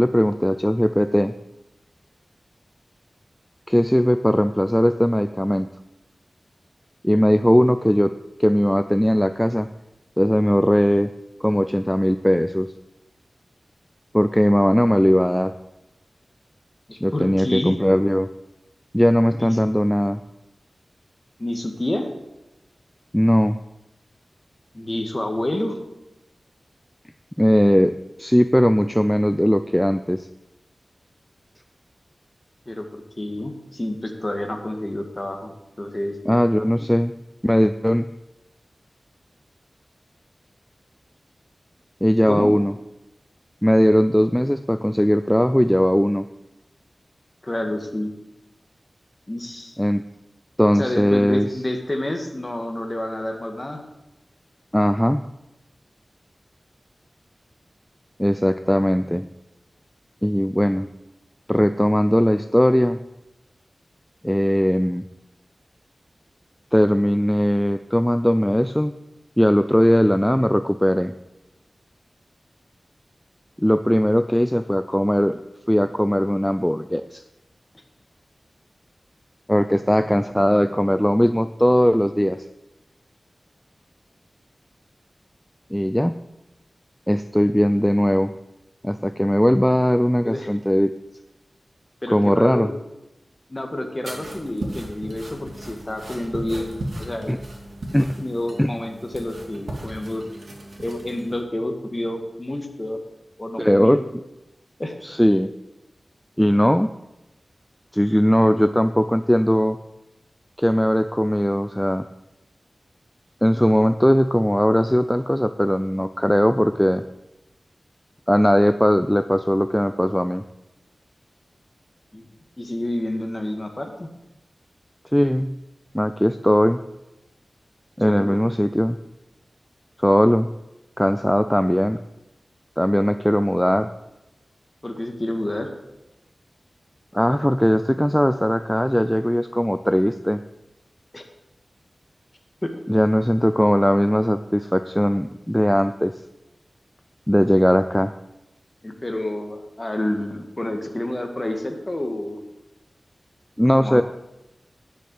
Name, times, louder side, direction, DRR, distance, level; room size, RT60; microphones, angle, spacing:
voice 1, 0.0-1.3 3.7-5.7 7.0-8.1 8.4-9.7 10.2-11.1 11.4-12.7 14.1-15.5 17.0-18.3 18.9-20.2 23.1-23.6 27.4-30.3 36.3-37.1 37.4-38.1 42.0-42.7 43.6-46.3 49.8-50.0 50.6-51.5 54.7-55.2 58.2-59.3 60.2-60.9 61.5-63.0 64.2-65.0 66.7-69.0 69.4-71.1 73.6-75.4 75.7-77.2 79.5-82.4 85.7-86.2 87.1-88.3 88.8-90.9 92.1-92.7 97.3-97.4 97.9-98.1 98.6-98.7 103.6-104.0 105.0-105.5 106.4-106.9 107.9-109.8 110.6-112.0 113.4-117.0 118.3-120.4 125.1-125.5 125.9-126.8 128.0-129.0 130.0-130.5 131.0-132.0 132.8-133.9 137.1-140.4 142.9-146.1 147.3-148.1 153.6-154.0, equal, 5° left, 10 dB, 0.4 m, -19 dB
voice 2, 16.9-17.8 19.4-19.5 21.4-22.1 24.7-25.8 32.7-35.5 35.8-36.2 42.3-42.5 47.4-48.1 49.3-49.8 50.8-53.8 90.2-90.5 92.0-92.8 93.5-96.7 97.0-97.4 98.2-100.2 100.8-103.0 103.4-104.0 104.8-105.0 122.1-122.3 122.6-124.1 128.1-128.4 134.8-135.7 141.1-141.2 142.6-142.7 148.8-152.4 153.8-154.0, left 1 dB, 25° left, 4 dB, 1.8 m, -28 dB
sound 1, 94.0-101.4, right 1 dB, 80° right, 2.8 m, -36 dB
10.5 x 6.8 x 8.2 m, 0.94 s
wide cardioid pair, 85°, 0 cm